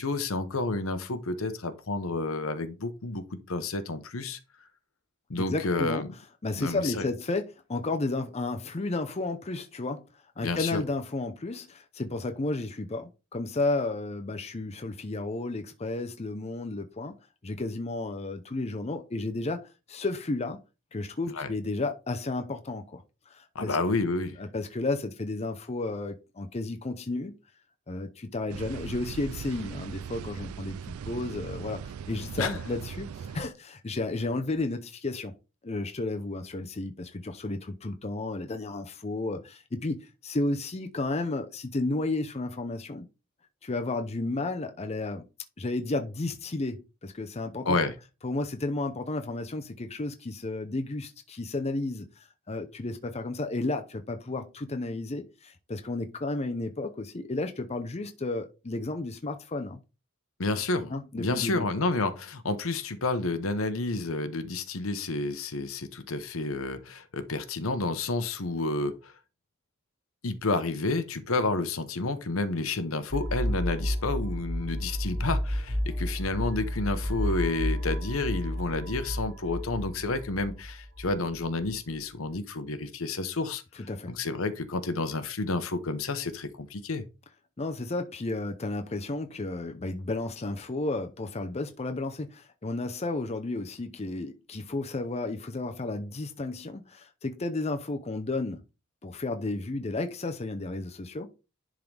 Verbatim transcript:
Tu vois, c'est encore une info peut-être à prendre, heu, avec beaucoup, beaucoup de pincettes en plus. Donc heu, Exactement. Bah, c'est non ça, mais mais ça c'est te fait encore des inf un flux d'infos en plus, tu vois? Un bien canal sûr. d'infos en plus. C'est pour ça que moi, j'y suis pas. Comme ça, heu, bah, je suis sur Le Figaro, L'Express, Le Monde, Le Point. J'ai quasiment, heu, tous les journaux et j'ai déjà ce flux-là que je trouve qu'il Ouais. est déjà assez important, quoi. Ah Parce bah, que oui, oui, oui. ah, parce que là, ça te fait des infos, heu, en quasi continu. Heu, tu t'arrêtes jamais. J'ai aussi L C I, hein, des fois quand je me prends des petites pauses, heu, voilà et j ça, là-dessus, j'ai j'ai enlevé les notifications, heu, je te l'avoue, hein, sur L C I parce que tu reçois les trucs tout le temps, la dernière info, heu et puis c'est aussi quand même, si tu es noyé sur l'information, tu vas avoir du mal à la j'allais dire distiller parce que c'est important. Ouais, Pour moi, c'est tellement important l'information que c'est quelque chose qui se déguste, qui s'analyse. Heu, tu laisses pas faire comme ça et là, tu vas pas pouvoir tout analyser parce qu'on est quand même à une époque aussi et là, je te parle juste, heu, de l'exemple du smartphone, hein, bien sûr, hein, bien depuis le sûr. début. Non, mais en en plus, tu parles de d'analyse, heu, de distiller, c'est c'est c'est tout à fait, heu heu, pertinent dans le sens où, heu, il peut arriver, tu peux avoir le sentiment que même les chaînes d'infos, elles n'analysent pas ou ne distillent pas et que finalement, dès qu'une info est à dire, ils vont la dire sans pour autant donc c'est vrai que même, tu vois, dans le journalisme, il est souvent dit qu'il faut vérifier sa source. Tout à fait. Donc c'est vrai que quand tu es dans un flux d'infos comme ça, c'est très compliqué. Non, c'est ça, puis, heu, tu as l'impression que, bah, ils te balancent l'info, heu, pour faire le buzz, pour la balancer et on a ça aujourd'hui aussi qui est qu'il faut savoir il faut savoir faire la distinction. C'est que tu as des infos qu'on donne pour faire des vues, des likes, ça, ça vient des réseaux sociaux.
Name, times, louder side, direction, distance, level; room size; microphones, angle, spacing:
voice 1, 0.0-4.4 5.3-6.1 6.6-7.1 10.4-10.8 21.3-21.5 23.5-24.4 32.4-32.6 47.6-47.9 60.4-60.9 61.2-69.1 70.2-83.6 84.1-87.0, left 3 dB, 70° left, 0.9 m, -30 dB
voice 2, 5.4-6.0 6.4-10.0 10.4-17.1 17.4-19.6 19.9-20.6 20.9-23.8 24.4-27.3 27.9-30.8 31.1-35.3 35.6-43.1 43.6-45.3 45.6-47.8 48.2-59.8 60.9-61.6 83.9-84.1 87.6-98.6 99.0-101.3, left 2 dB, 30° left, 0.6 m, -32 dB
sound 1, 28.5-33.5, right 7 dB, 90° right, 0.3 m, -39 dB
sound 2, 73.1-81.8, equal, 50° right, 3.9 m, -32 dB
10.5 x 3.8 x 3.3 m
head